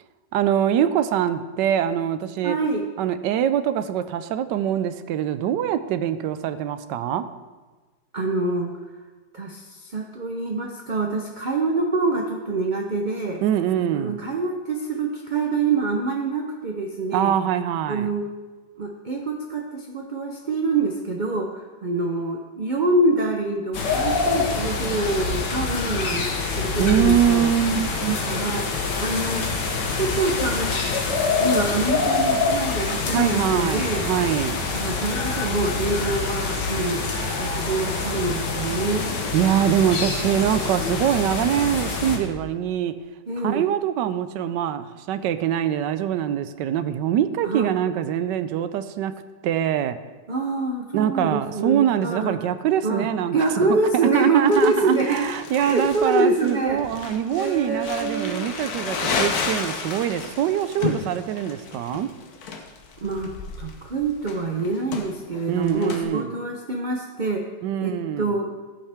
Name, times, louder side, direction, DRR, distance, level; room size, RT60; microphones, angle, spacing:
voice 1, 0.3-2.6 3.0-7.3 13.4-14.2 17.1-18.1 26.8-28.2 33.1-34.6 39.3-42.9 43.4-49.1 49.4-50.0 50.9-62.1 65.5-66.3 67.6-68.3, right 10 dB, 85° right, 12 dB, 1.2 m, -23 dB
voice 2, 2.4-2.8 8.1-8.7 9.3-13.4 13.9-17.3 17.9-18.3 18.8-27.5 28.1-28.7 29.0-29.5 30.0-30.8 31.4-34.1 34.7-37.1 37.4-39.2 40.6-40.8 43.3-43.7 47.4-47.7 50.3-52.4 52.8-53.1 53.3-55.3 55.5-56.8 57.3-58.4 60.8-60.9 63.0-67.5 67.8-68.5, right 3 dB, 45° right, 2 dB, 0.6 m, -25 dB
sound 1, 23.7-42.2, left 4 dB, 80° left, 1.8 m, -26 dB
Crumpling crinkling, 54.5-66.0, left 5 dB, 65° left, 1.4 m, -32 dB
13.5 x 8.5 x 3.5 m, 1.3 s
omnidirectional pair, 1.9 m